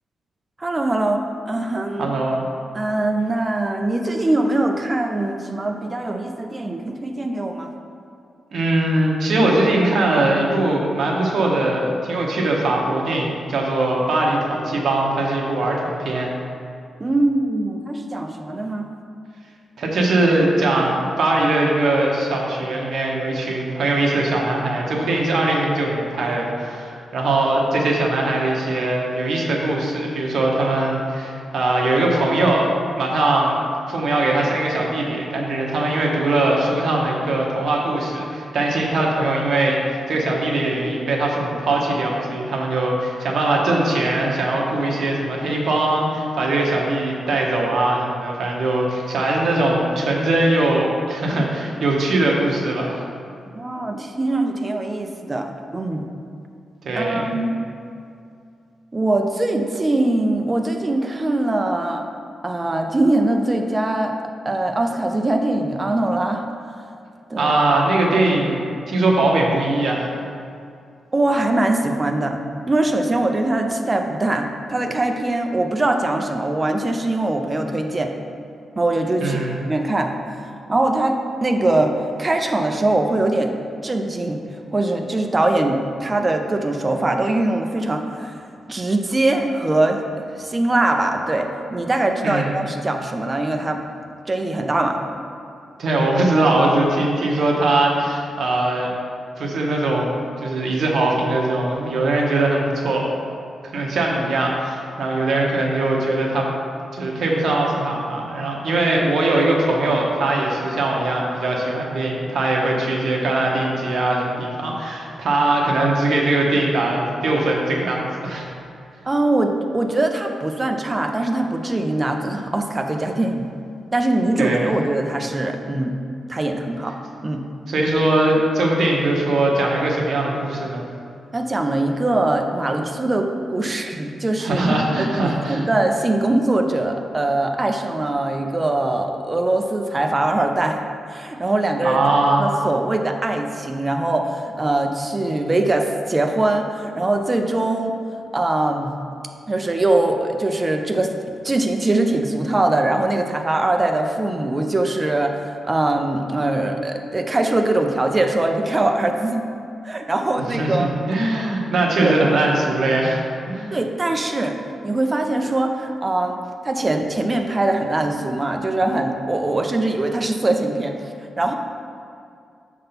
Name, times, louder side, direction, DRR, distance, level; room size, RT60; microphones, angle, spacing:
voice 1, 0.6-2.1 2.7-7.7 17.0-18.9 53.5-56.0 57.0-57.5 58.9-62.1 62.4-64.2 64.5-66.5 67.3-67.5 71.1-78.1 78.8-79.4 79.7-83.5 83.8-84.4 84.7-88.4 88.7-90.0 90.4-93.8 94.3-95.0 119.1-123.5 123.9-125.9 126.3-127.0 127.2-127.4 131.3-134.7 135.0-140.8 141.1-142.0 142.4-147.9 148.3-148.9 149.5-151.1 151.4-159.4 159.8-160.9 162.0-162.2 163.7-164.6 164.8-171.5, right 2 dB, 20° right, 3 dB, 0.4 m, -22 dB
voice 2, 2.0-2.4 8.5-16.3 19.8-32.7 33.0-33.6 33.9-53.0 56.8-57.2 67.4-70.1 79.2-79.7 92.2-92.6 95.8-98.9 99.4-103.0 103.6-106.5 106.9-118.5 124.4-124.7 127.7-130.8 134.4-135.6 141.8-142.5 160.4-163.7, right 2 dB, 60° right, -1 dB, 1.0 m, -21 dB
6.6 x 3.6 x 5.7 m, 2.4 s
wide cardioid pair, 165°, 0 cm